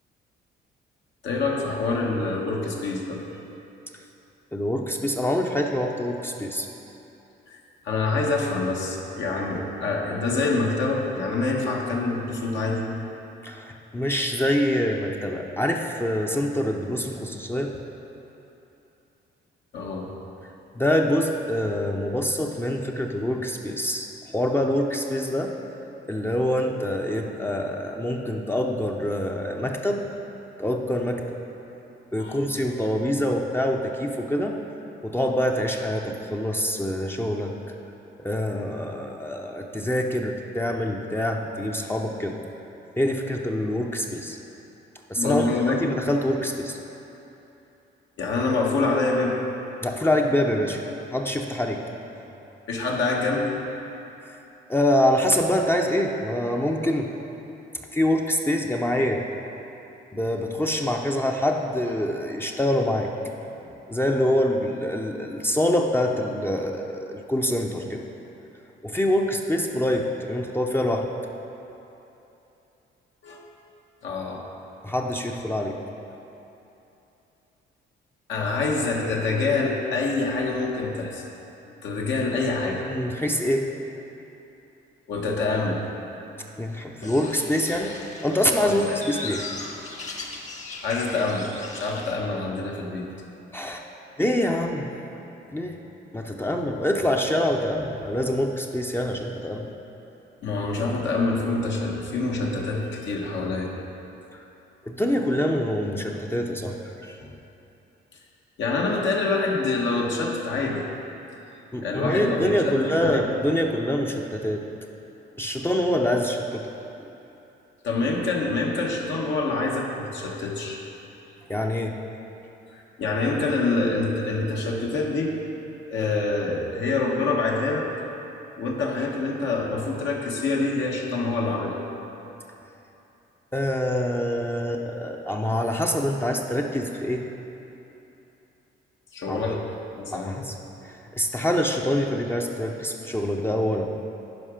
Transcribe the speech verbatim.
انت ايه رايك في حوار الورك سبيس ده؟ الورك سبيس انا عمري في حياتي ما رحت ورك سبيس. انا عايز افهم بس يعني آه، ده زي المكتبه، يعني انا ينفع اتكلم بصوت عالي؟ مش زي مكتبه، عارف آه، سنتر الدروس الخصوصيه. اه. ده جزء آه، مبسط من فكره الورك سبيس. حوار بقى الورك سبيس ده اللي هو انت يبقى ممكن تأجر آه، مكتب تأجر مكتب بكرسي وترابيزه وبتاع وتكييف وكده، وتقعد بقى تعيش حياتك، تخلص آه، شغلك، آه، تذاكر، تعمل بتاع، تجيب صحابك كده. هي دي فكره الورك سبيس. بس انا عمري في حياتي ما دخلت ورك سبيس. يعني انا مقفول عليا باب؟ مقفول عليك باب يا باشا، محدش يفتح عليك. مفيش حد قاعد جنبي؟ آه على حسب بقى انت عايز ايه. آه ممكن في ورك سبيس جماعيه، ب- بتخش مع كذا حد آه، يشتغلوا معاك، زي اللي هو ال- ال- الصاله بتاعت ال- الكول سنتر كده. وفي ورك سبيس برايفت اللي انت تقعد فيها لوحدك، اه. محدش يدخل عليك. انا عايزك تتجاهل اي حاجه ممكن تحصل، تتجاهل اي حاجه من حيث ايه؟ وتتامل. من ح- في الورك سبيس يعني. انت اصلا عايز ورك سبيس ليه؟ عايز اتامل، مش عارف اتامل عندنا في البيت. ليه يا عم؟ ليه؟ ما تتأمل، اطلع الشارع وتأمل. أنا لازم ورك سبيس يعني عشان تتأمل؟ ما هو مش عارف اتامل في متشتت في مشتتات كتير حواليا. الدنيا كلها من مشتتات يا صاحبي. يعني انا متهيألي الواحد لو اتشتت عادي، م- ما الواحد هي لو الدنيا متشتت كلها عادي. الدنيا كلها مشتتات. الشيطان هو اللي عايز يشتتك. طب ما يمكن ما يمكن الشيطان هو اللي عايزك ما تتشتتش. يعني ايه؟ يعني يمكن ال- ال- التشتتات دي آه، هي ربنا بعتها لك، وانت الحاجات اللي انت المفروض تركز فيها دي هي الشيطان هو اللي عاملها. آه... أما على حسب انت عايز تركز في ايه. على شغلك على مثلا. حسب. استحالة الشيطان يخليك عايز تركز في شغلك ده أولا.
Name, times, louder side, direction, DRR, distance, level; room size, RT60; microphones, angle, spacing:
voice 1, 1.2-3.2 7.5-7.6 7.8-12.9 19.7-20.1 32.2-32.4 45.2-45.8 48.2-49.4 52.7-53.5 73.2-73.4 74.0-74.4 78.3-81.2 81.8-82.8 85.1-85.8 87.0-87.2 88.6-88.8 90.8-93.0 100.4-103.7 108.6-110.8 111.8-113.3 117.8-120.8 122.7-125.3 125.9-127.9 128.6-131.8 139.1-139.6 139.9-140.4, left 3 dB, 70° left, -1 dB, 1.2 m, -26 dB
voice 2, 4.5-6.7 13.4-17.7 20.8-24.1 24.3-25.6 26.1-30.1 30.6-31.4 32.1-34.6 35.0-37.6 38.2-42.4 43.0-44.4 45.1-46.8 49.8-50.8 51.1-51.8 54.2-54.4 54.7-57.1 57.9-59.2 60.1-63.1 63.9-68.0 68.8-71.1 74.8-75.8 82.9-83.7 86.6-89.5 93.5-93.8 94.2-94.9 95.5-95.8 96.1-99.7 104.3-104.4 104.9-107.3 111.7-114.6 115.4-116.7 117.0-117.1 121.5-122.0 133.5-137.3 139.3-139.5 140.1-140.5 140.8-143.9, left 1 dB, 10° left, 1 dB, 0.6 m, -25 dB
sound 1, 87.0-92.1, left 3 dB, 35° left, 1.2 m, -38 dB
11.0 x 4.8 x 5.0 m, 3.0 s
cardioid pair, 90°, 20 cm